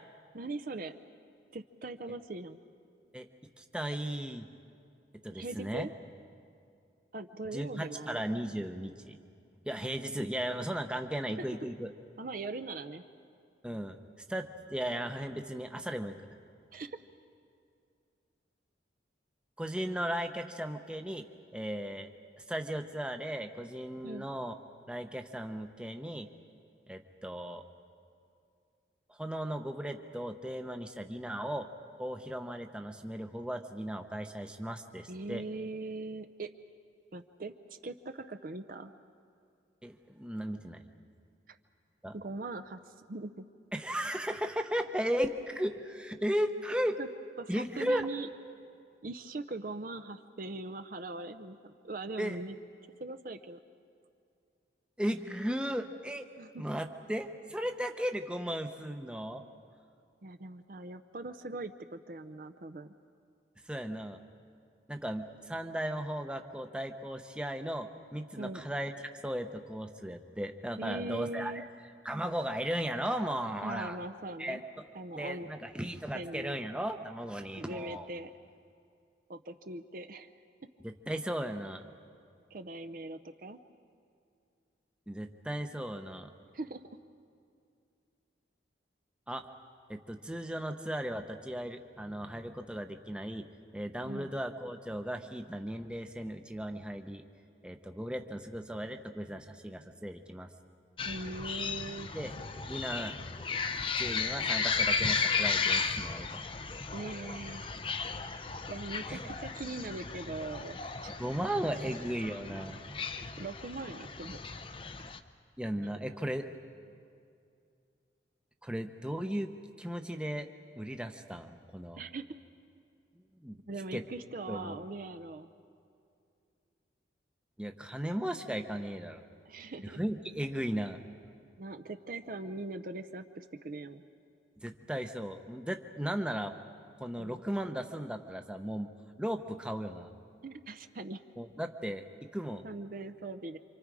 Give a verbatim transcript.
何それ。絶対楽しいやん。え、行きたい、えっとで平日すね、あ、どれでもでもじゅうはちかいい。らにじゅうにち。いや、平日。いや、いやそんなん関係ない。行く行く行く。あ、まあ夜ならね。うん。スタ、いやいや、別に朝でも行く。個人の来客者向けに、えースタジオツアーで個人うん。の来客さん向けに、えっと、炎のゴブレットをテーマにしたディナーを大広間で楽しめるホグワーツディナーを開催しますでえすって。ー、え、待って。チケット価格見た？ え、な、見てないあ ご 万はっせんえん。えっく、えっちょっとく、さすがえくに、一食ごまんはっせんえんは払われへんかも。うわ、でもめっえ、ちゃすごそうやけど。えぐ、え、待って。それだけでごまんすんの？いや、でもさ、よっぽどすごいってことやんな、多分。そうやな。なんか、三大魔法学校対抗試合の三つの課うん。題着想へとコースやって。だから、どうせあれ、え卵がいるんやろもう、ー、ほら。ああ、まあそうね。えっと、あの、で、なんか温火とかつけるんや泉にろ卵に、沈めもて、音聞いて、う。絶対そうやな。巨大迷路とか。絶対そうやな。あ、えっと、通常のツアーでは立ち会える、あの、入ることができない、えーダンブルドうん。ア校長が引いた年齢線の内側に入り、えっと、ゴブレットのすぐそばで特別な写真が撮影できます。へえ。で、ディナー中には参加者だけのサプライズ演出もあると。ええ。いや、めちゃくちゃ気になるけど、ごまんはえぐいよな。ろくまんいくの？やんな。え、これ、これ、どういう気持ちで売り出したんこの、でチケも行く人ットを。はおるやろ。いや、金もしかいかねえだろ。雰囲気えぐいな。な、絶対さ、みんなドレスアップしてくるやん。絶対そう。で、なんなら、このろくまん出すんだったらさ、もう、ロープ買うよな。確かに。もうだって、行くもん。完全装備で。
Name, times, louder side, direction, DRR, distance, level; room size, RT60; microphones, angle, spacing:
voice 1, 0.3-1.0 1.5-2.6 5.3-5.9 7.1-8.2 12.2-13.0 16.7-17.0 24.0-24.3 35.1-36.5 37.1-38.9 41.5-41.6 42.1-43.5 47.0-47.1 47.4-48.3 49.0-52.6 53.0-53.6 56.4-56.8 60.2-62.9 68.4-68.6 70.8-71.6 73.6-74.6 74.9-75.5 76.1-76.6 77.6-78.3 79.3-80.3 82.5-83.6 86.5-86.8 94.0-94.3 101.1-102.1 106.9-107.7 108.7-111.2 111.8-111.9 112.3-112.4 113.1-114.4 122.0-122.2 123.7-125.5 129.4-130.0 131.6-134.0 137.2-137.4 140.4-141.2 142.6-143.6, right 2 dB, 50° right, 9 dB, 0.6 m, -41 dB
voice 2, 3.6-4.5 5.2-5.9 7.5-9.2 9.7-11.9 13.6-14.0 14.3-16.2 19.6-21.3 21.5-22.1 22.5-24.5 24.9-26.3 26.9-27.6 29.1-31.7 32.0-35.4 39.8-40.8 42.0-42.1 43.7-47.0 47.5-48.1 52.2-52.4 55.0-56.3 56.6-59.4 63.7-64.2 64.9-68.9 69.2-71.7 72.0-74.0 74.4-74.9 75.1-78.1 80.8-81.8 85.1-86.3 89.3-89.5 89.9-93.5 93.7-97.2 97.6-100.5 102.1-102.3 102.7-103.2 104.0-106.4 109.1-109.2 111.2-113.0 115.6-116.5 118.6-119.5 119.8-120.5 120.8-122.0 123.4-123.6 123.9-124.0 124.5-124.8 127.6-129.2 129.8-131.0 134.6-136.5 137.0-138.9 139.2-140.1 141.4-142.7, equal, 5° right, 5 dB, 0.8 m, -36 dB
sound 1, 101.0-115.2, left 5 dB, 30° left, 0.6 m, -35 dB
28.5 x 25.5 x 4.9 m, 2.4 s
head